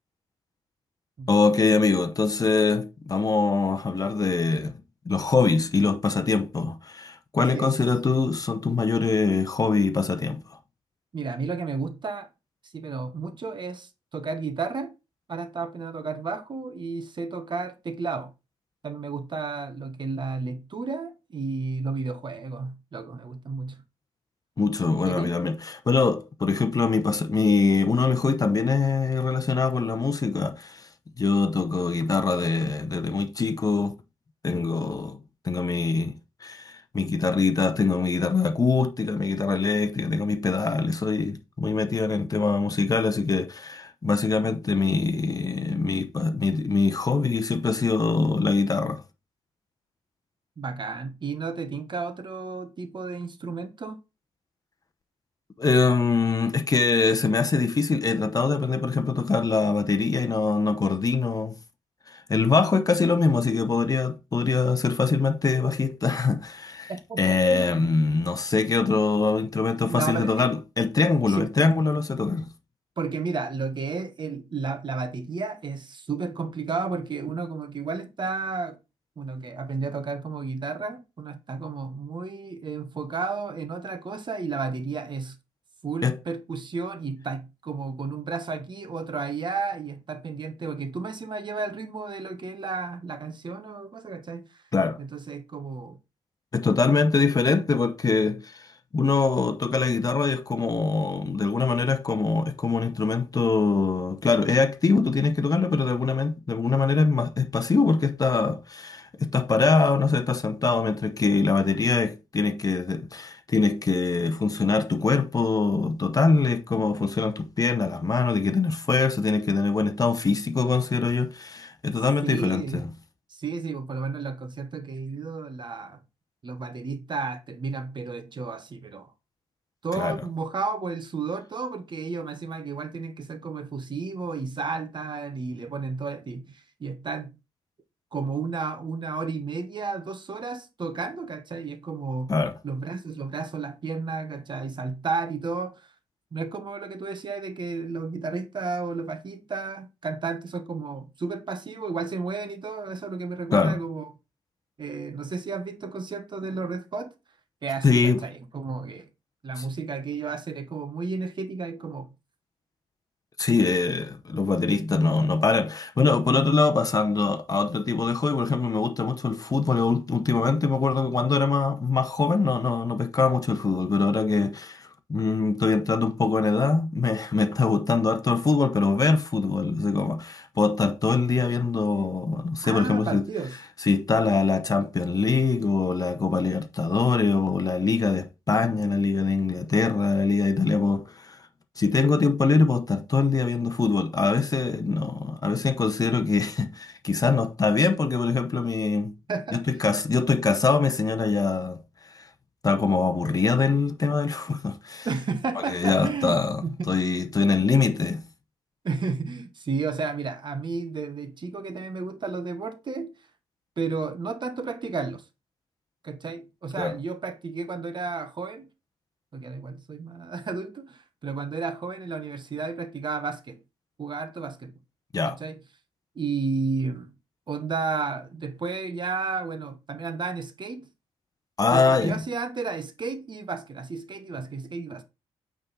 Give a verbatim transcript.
Ok, amigo, entonces vamos a hablar de los hobbies y los pasatiempos. ¿Cuáles Ok. consideras tú son tus mayores hobbies y pasatiempos? Mira, a mí lo que me gusta, sí, pero mucho es tocar guitarra. Ahora estaba aprendiendo a tocar bajo y sé tocar teclado. También me gusta lo que es la lectura y los videojuegos. Loco, me gustan mucho. Mucho, ¿Y a bueno, a mí ti? también. Bueno, por ejemplo, mi, pas- mi, uno de mis hobbies también es relacionado con la música. Yo toco guitarra de- desde muy chico, tengo, tengo mi, mis guitarritas, tengo mi guitarra acústica, mi guitarra eléctrica, tengo mis pedales, soy muy metido en el tema musical, así que básicamente mi, mi, pa- mi, mi hobby siempre ha sido la guitarra. Bacán. ¿Y no te tinca otro tipo de instrumento? Em, es que se me hace difícil, he tratado de aprender, por ejemplo, a tocar la batería y no, no coordino. El bajo es casi lo mismo, así que podría, podría ser fácilmente bajista. Em, no sé qué otro instrumento es No, fácil de pero tocar. El triángulo, el sí, triángulo lo sé tocar. porque mira, lo que es el- la, la batería es súper complicado porque uno como que igual está, uno que aprendió a tocar como guitarra, uno está como muy enfocado en otra cosa y la batería es full Es- percusión y está como con un brazo aquí, otro allá y estar pendiente porque tú más encima llevas el ritmo de lo que es la, la canción o cosa, ¿cachai? claro, Entonces es como es totalmente diferente porque uno toca la guitarra y es como, de alguna manera es como, es como un instrumento, claro, es activo, tú tienes que tocarlo, pero de alguna, men- de alguna manera es más, es pasivo porque está, estás parado, no sé, estás sentado, mientras que la batería es- tienes que, tienes que funcionar tu cuerpo total, es como funcionan tus piernas, las manos, tienes que tener fuerza, tienes que tener buen estado físico, considero yo, es totalmente diferente. sí, sí, sí, pues por lo menos en los conciertos que he ido, la, los bateristas terminan pero hecho así, pero todo Claro. mojado por el sudor, todo porque ellos más encima que igual tienen que ser como efusivos y saltan y le ponen todo y, y están como una, una hora y media, dos horas tocando, ¿cachai? Y es como Claro. los brazos, los brazos, las piernas, ¿cachai? Saltar y todo. No es como lo que tú decías de que los guitarristas o los bajistas, cantantes son como súper pasivos, igual se mueven y todo. Eso es lo que me recuerda Claro. como, eh, no sé si has visto conciertos de los Red Hot, que es así, Sí, ¿cachai? Es como que la música que ellos hacen es como muy energética, es como, sí, eh, los bateristas no, no paran. Bueno, por otro lado, pasando a otro tipo de hobby, por ejemplo, me gusta mucho el fútbol. Ul- Últimamente me acuerdo que cuando era más, más joven no, no, no pescaba mucho el fútbol, pero ahora que mm, estoy entrando un poco en edad, me, me está gustando harto el fútbol, pero ver fútbol, así como puedo estar todo el día viendo, no sé, por ah, ejemplo, si, partidos. si está la, la Champions League o la Copa Libertadores o la Liga de España, la Liga de Inglaterra, la Liga de Italia. Si tengo tiempo libre, puedo estar todo el día viendo fútbol. A veces no, a veces considero que quizás no está bien, porque por ejemplo mi, yo estoy cas- yo estoy casado, mi señora ya está como aburrida del tema del fútbol. Como que ya está, estoy, estoy en el límite. Sí, o sea, mira, a mí desde chico que también me gustan los deportes, pero no tanto practicarlos, ¿cachai? O sea, Claro. yo practiqué cuando era joven, porque ahora igual soy más adulto, pero cuando era joven en la universidad y practicaba básquet, jugaba harto básquet, Ya. ¿cachai? Y onda, después ya, bueno, también andaba en skate, pero Ah, lo que yo ya. hacía antes era skate y básquet, así skate y básquet, skate y básquet.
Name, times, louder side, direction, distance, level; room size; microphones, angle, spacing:
voice 1, 1.3-4.7 5.1-10.4 24.6-30.9 31.2-34.0 34.4-35.2 35.4-49.0 55.6-61.5 62.1-66.9 67.2-72.5 86.0-86.2 94.7-95.0 96.5-98.7 98.9-122.9 130.0-130.2 142.3-142.5 153.5-153.8 157.8-158.2 159.6-159.7 163.4-183.2 183.9-191.4 191.8-199.1 199.5-201.8 202.1-202.3 202.6-205.1 205.7-206.6 206.9-208.2 216.8-216.9 225.1-225.4 231.6-232.2, left 4 dB, 30° left, 0.8 m, -23 dB
voice 2, 7.4-7.7 11.1-12.3 12.6-14.9 15.3-18.3 18.8-23.8 25.0-25.4 50.6-54.0 66.9-67.9 69.8-70.5 71.3-71.7 73.0-78.8 79.2-85.4 85.8-94.6 95.0-96.0 122.2-122.9 123.3-126.0 126.4-129.1 129.8-137.4 138.1-142.3 142.6-145.9 146.3-154.1 154.8-157.1 157.6-159.1 159.4-162.1 182.6-183.5 199.3-199.6 205.0-207.2 208.8-213.1 213.8-215.2 216.0-218.7 219.3-223.6 224.0-224.7 225.2-225.6 226.1-227.2 227.5-230.9 231.7-235.0, right 4 dB, 40° right, 1.1 m, -32 dB
8.7 x 3.7 x 4.1 m
cardioid pair, 95°, 12 cm